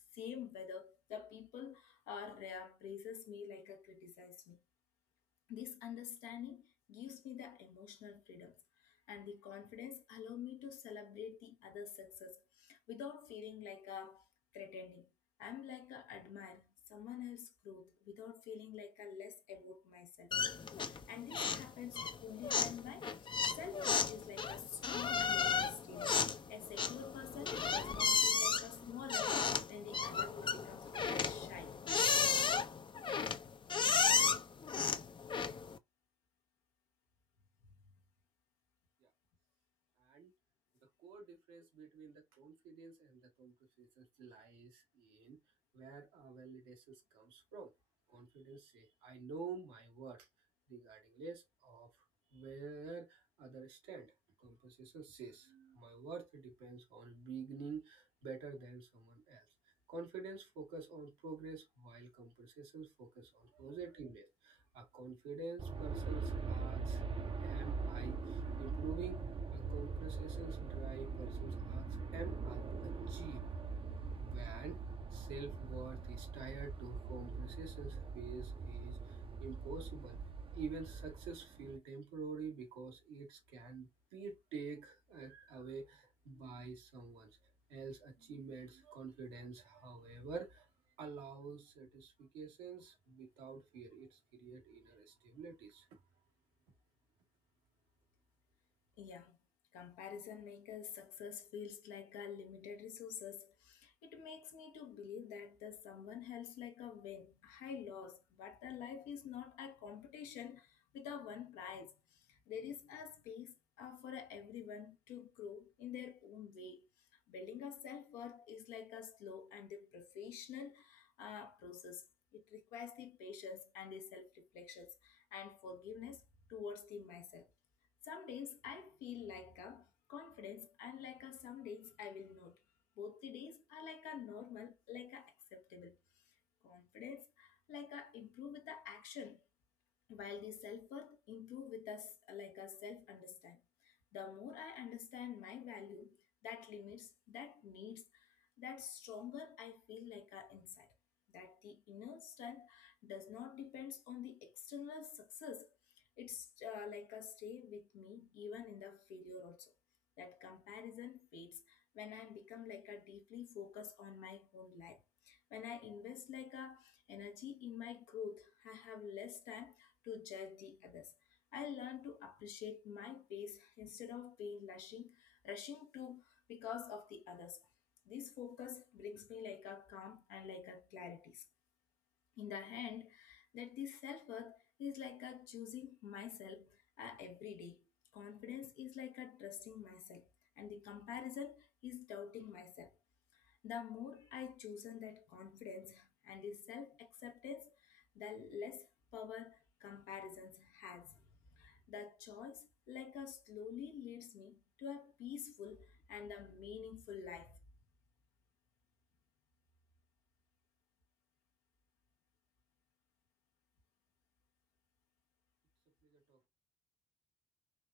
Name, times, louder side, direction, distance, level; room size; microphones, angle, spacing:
voice 1, 0.1-4.6 5.5-14.2 14.5-15.1 15.4-26.2 26.5-31.8 37.6-37.9 99.0-99.4 99.7-122.0 122.3-126.2 126.5-127.5 128.0-132.6 133.0-136.0 136.2-136.4 136.6-139.4 140.1-150.9 151.3-159.7 160.2-177.7 178.1-181.4 182.4-187.8 188.1-190.3 190.6-193.0 193.3-207.6, left 7 dB, 75° left, 0.9 m, -48 dB
sound 1, 20.3-21.0 21.3-21.7 22.0-35.8, left 6 dB, 35° left, 0.5 m, -34 dB
voice 2, 40.0-40.3 41.0-45.4 45.7-47.7 48.1-50.3 50.7-51.9 52.3-54.1 54.4-59.4 59.9-67.0 67.4-69.2 69.5-71.8 72.1-73.5 74.2-74.8 75.1-80.2 80.5-87.3 87.7-90.7 91.0-95.9 216.1-216.4, right 4 dB, 80° right, 1.3 m, -49 dB
Aircraft, 65.6-81.8, right 4 dB, 40° right, 0.7 m, -42 dB
4.8 x 3.0 x 2.2 m
hypercardioid pair, 45°, 14 cm